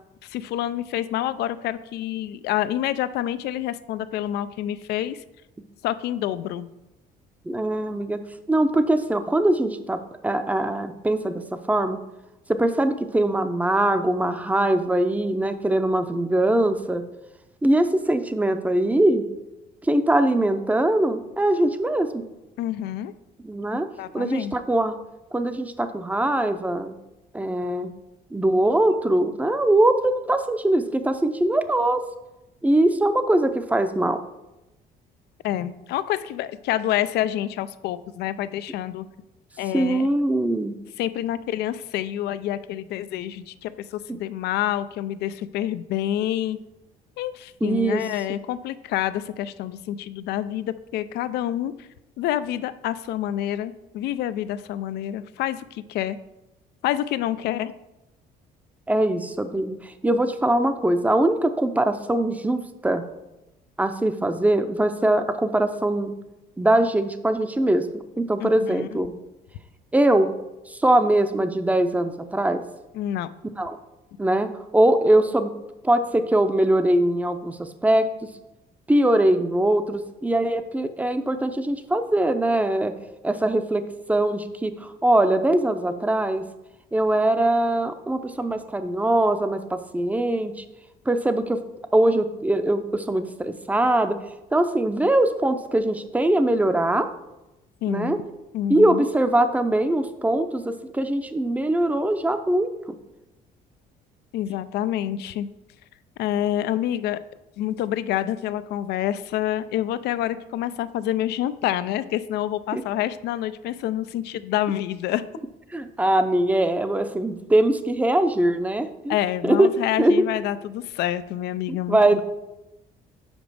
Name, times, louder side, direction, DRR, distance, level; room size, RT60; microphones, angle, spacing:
voice 1, 0.2-5.2 5.8-6.7 22.6-23.1 24.0-24.5 35.4-39.1 39.6-40.1 41.0-46.6 47.2-51.7 52.2-56.2 56.8-57.7 68.4-69.0 72.9-73.3 97.8-98.1 98.5-99.0 104.3-105.5 106.2-107.2 107.6-115.2 119.1-122.2, left 12 dB, 75° left, 14 dB, 0.4 m, -27 dB
voice 2, 7.5-8.2 8.5-10.0 10.2-11.4 11.7-12.0 12.5-17.0 17.6-19.3 19.8-22.2 23.4-23.9 24.1-25.0 25.3-27.0 27.3-27.9 28.3-32.0 32.6-34.2 39.7-40.8 47.6-48.0 58.9-63.0 63.8-66.1 66.6-67.9 68.2-69.1 69.9-70.3 70.7-72.6 73.6-73.8 74.2-75.5 75.8-78.1 78.9-82.9 83.2-86.4 86.9-90.6 91.1-91.6 91.9-94.2 94.5-97.1 97.9-98.2 98.7-102.7 112.7-112.8 115.7-119.1 119.4-119.7 120.0-120.3 121.9-122.2, right 1 dB, 10° right, 9 dB, 0.6 m, -22 dB
5.2 x 5.0 x 6.2 m, 0.95 s
cardioid pair, 110°, 17 cm